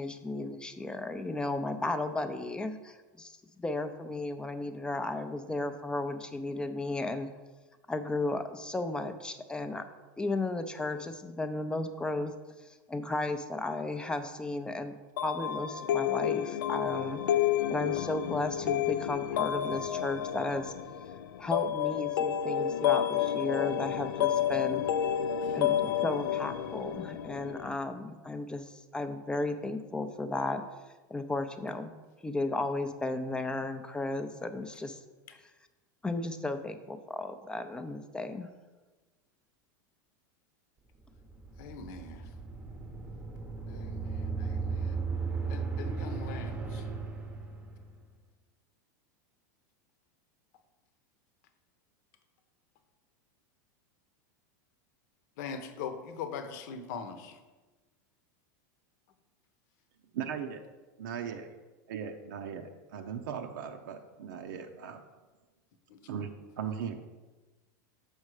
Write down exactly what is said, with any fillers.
me this year. You know, my battle buddy was there for me when I needed her. I was there for her when she needed me, and I grew so much. And even in the church, this has been the most growth in Christ that I have seen in probably most of my life. Um, and I'm so blessed to have become part of this church that has helped me through things throughout this year that have just been so impactful. And um, I'm just, I'm very thankful for that. And of course, you know, P J's always been there, and Chris, and it's just, I'm just so thankful for all of that on this day. Amen. Amen. Amen. And, and young Lance. Lance, you go, you go back to sleep on us. Not yet. Not yet. Yet. Not yet. I haven't thought about it, but not yet. I'm, I'm here.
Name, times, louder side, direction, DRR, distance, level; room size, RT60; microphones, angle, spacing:
voice 1, 0.0-3.3 3.6-7.3 7.9-9.8 10.2-12.3 12.7-14.9 15.2-17.2 17.7-20.7 21.4-24.8 25.5-30.6 31.1-32.0 32.2-35.0 36.0-38.5, left 2 dB, 10° left, 8 dB, 0.4 m, -34 dB
sound 1, 15.2-27.8, left 10 dB, 90° left, 0.4 m, -30 dB
sound 2, 41.1-48.0, right 4 dB, 15° right, 0.8 m, -36 dB
voice 2, 41.6-42.2 43.7-45.0 45.5-46.8 55.4-57.4 65.9-66.0, left 6 dB, 65° left, 8 dB, 0.9 m, -42 dB
voice 3, 60.1-60.6 61.0-61.4 61.9-65.0 66.1-67.0, right 7 dB, 80° right, 4 dB, 0.6 m, -38 dB
6.4 x 5.3 x 4.8 m, 1.2 s
supercardioid pair, 135°, 10 cm